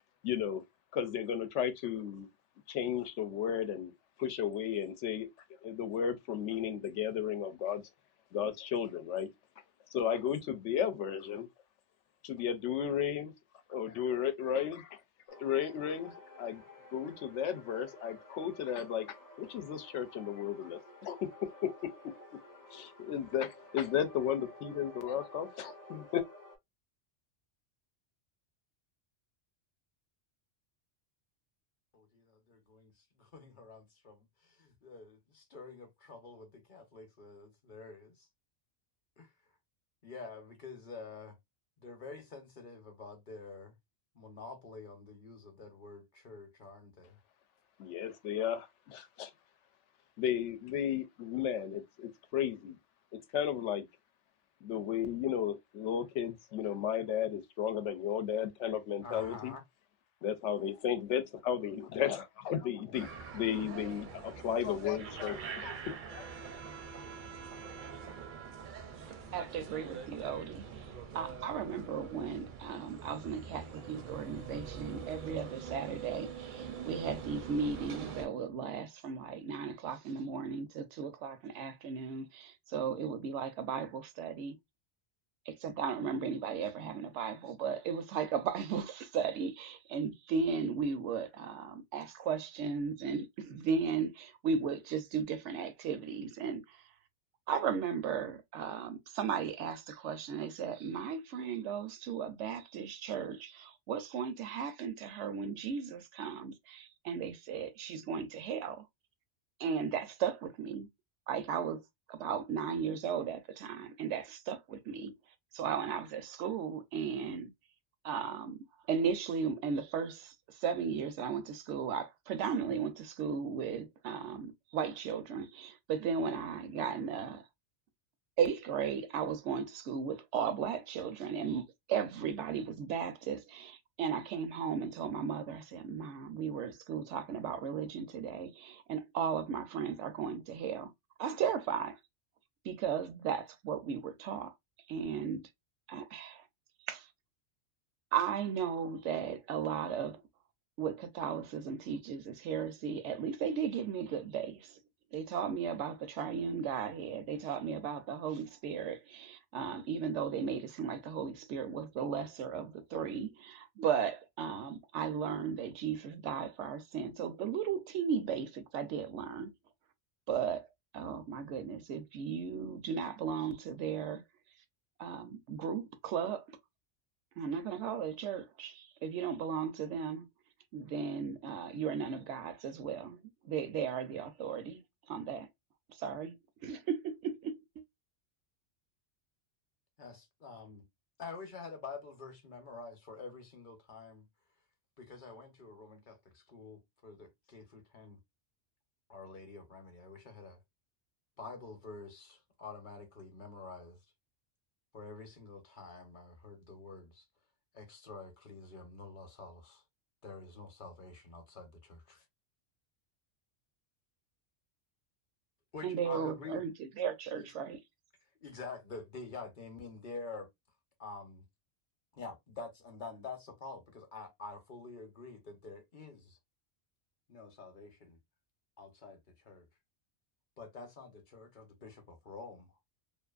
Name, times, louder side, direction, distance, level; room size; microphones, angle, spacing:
voice 1, 0.2-0.6 0.9-2.3 2.7-3.9 4.2-5.3 5.6-7.8 8.3-9.3 9.9-11.5 12.2-13.3 13.7-15.0 15.3-16.6 16.9-21.3 21.6-21.9 22.7-26.2 47.8-49.3 50.2-52.8 53.1-53.9 54.6-59.5 60.2-65.7 66.1-66.2, left 9 dB, 90° left, 0.9 m, -34 dB
sound 1, 15.3-26.6, left 1 dB, 25° left, 0.5 m, -53 dB
voice 2, 31.9-38.3 39.2-39.3 40.0-41.4 41.8-43.7 44.1-47.2 59.0-59.6 190.0-190.9 191.2-194.3 195.0-198.2 199.1-200.6 201.4-204.0 204.9-207.2 207.7-209.8 210.2-212.2 215.7-216.6 217.3-217.5 218.4-220.5 221.0-221.4 222.1-226.4 227.3-228.2 228.8-229.7 230.6-232.7, left 4 dB, 50° left, 0.8 m, -48 dB
sound 2, 62.9-78.3, right 7 dB, 60° right, 0.6 m, -44 dB
voice 3, 69.0-84.6 85.5-96.8 97.5-108.8 109.6-110.9 111.3-111.8 112.1-115.1 115.5-117.5 118.0-127.4 128.4-140.9 141.2-142.0 142.6-144.5 144.9-145.5 145.9-146.4 146.9-147.1 148.1-150.2 150.8-154.8 155.1-169.5 170.3-170.7 170.9-174.2 175.0-176.6 177.4-180.3 180.7-184.8 185.1-185.5 185.9-187.6 215.8-217.8, right 7 dB, 85° right, 0.9 m, -36 dB
2.6 x 2.5 x 2.3 m
omnidirectional pair, 1.2 m